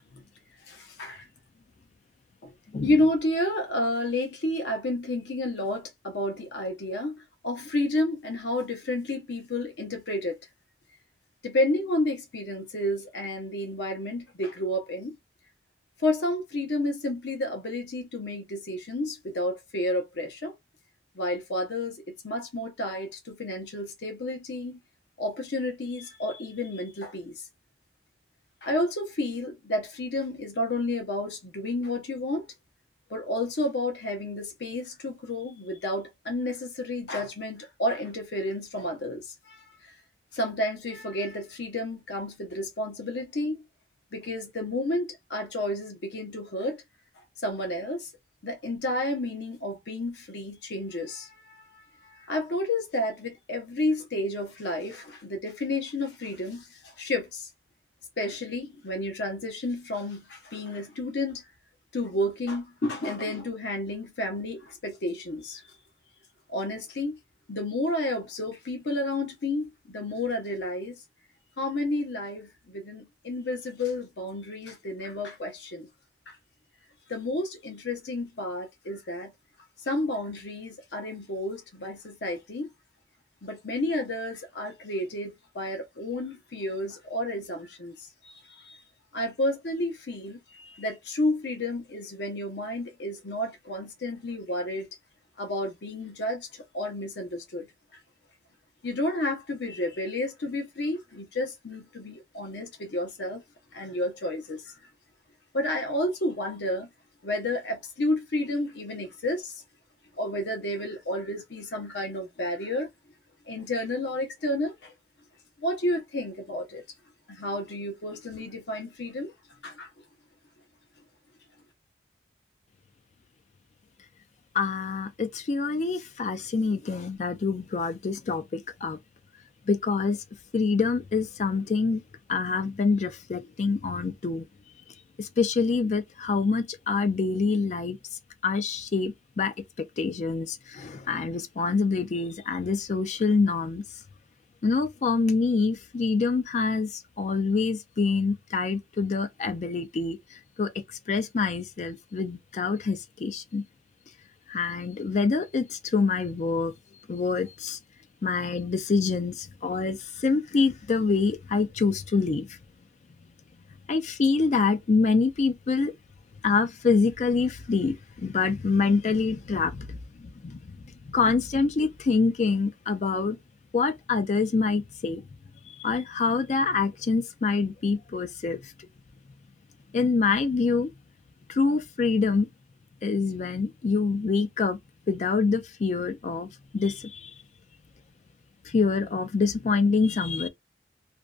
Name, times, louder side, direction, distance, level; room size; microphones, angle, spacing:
voice 1, 0.7-1.2 2.4-2.5 2.8-7.1 7.4-10.4 11.4-15.2 16.0-20.5 21.2-22.0 22.2-24.8 25.2-27.3 28.6-32.5 33.1-39.6 40.3-43.6 44.1-46.8 47.4-48.1 48.4-51.7 52.0-56.7 57.0-57.5 58.2-61.4 61.9-65.6 66.5-67.2 67.5-70.9 71.6-75.9 76.3-76.4 77.1-79.3 79.9-82.7 83.4-87.9 88.2-88.3 88.7-88.8 89.1-94.9 95.4-96.5 96.7-97.7 98.8-103.4 103.7-104.7 105.5-106.9 107.2-109.5 110.2-112.9 113.5-114.9 115.6-116.8 117.3-119.3 119.6-119.9, left 1 dB, 75° left, 0.7 m, -31 dB
voice 2, 124.5-129.0 129.7-130.2 130.5-132.0 132.3-134.4 135.2-138.0 138.4-143.8 144.6-150.2 150.6-150.7 151.1-153.6 154.5-156.7 157.1-157.8 158.2-162.5 163.9-165.9 166.4-170.8 171.1-173.4 173.7-175.2 175.8-178.6 179.9-180.9 181.5-182.5 183.0-184.8 185.1-187.3 188.7-190.5, left 4 dB, 40° left, 0.3 m, -26 dB
2.6 x 2.2 x 2.3 m
head